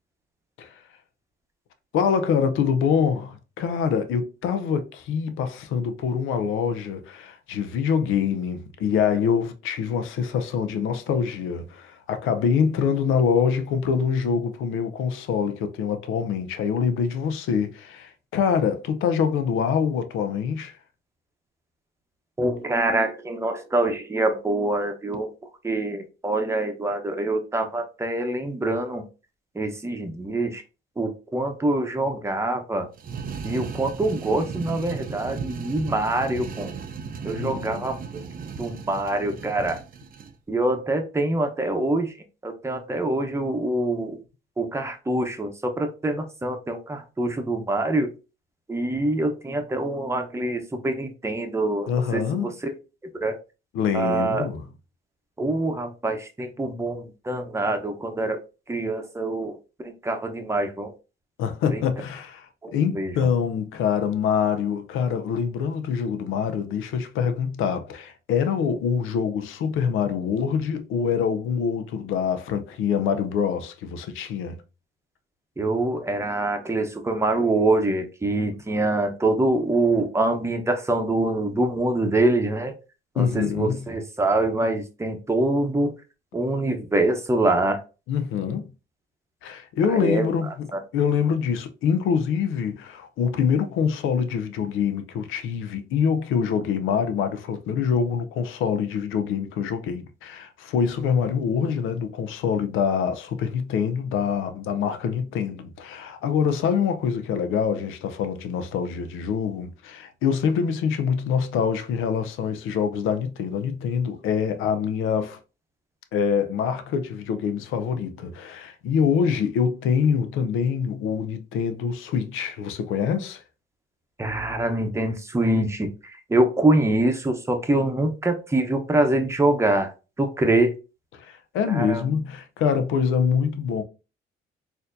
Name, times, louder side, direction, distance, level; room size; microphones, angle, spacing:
voice 1, 1.9-20.7 37.3-37.8 51.9-52.5 53.7-54.7 61.4-74.6 83.2-83.9 88.1-88.7 89.4-90.7 90.9-115.4 116.1-123.4 131.1-133.8, left 7 dB, 90° left, 0.6 m, -25 dB
voice 2, 22.4-25.3 25.6-29.0 29.5-30.6 31.0-32.9 33.4-36.7 37.2-38.0 38.6-39.8 40.5-42.1 42.4-44.2 44.6-48.1 48.7-52.7 53.2-53.4 53.9-54.5 55.4-58.4 58.7-60.9 61.7-61.8 62.6-63.3 75.6-82.7 83.2-85.9 86.3-87.8 90.0-90.4 90.7-90.8 124.2-129.9 130.2-130.7 131.7-132.0, right 2 dB, 15° right, 0.8 m, -25 dB
sound 1, 32.9-40.3, right 5 dB, 45° right, 0.5 m, -35 dB
4.2 x 2.7 x 2.5 m
cardioid pair, 90°, 20 cm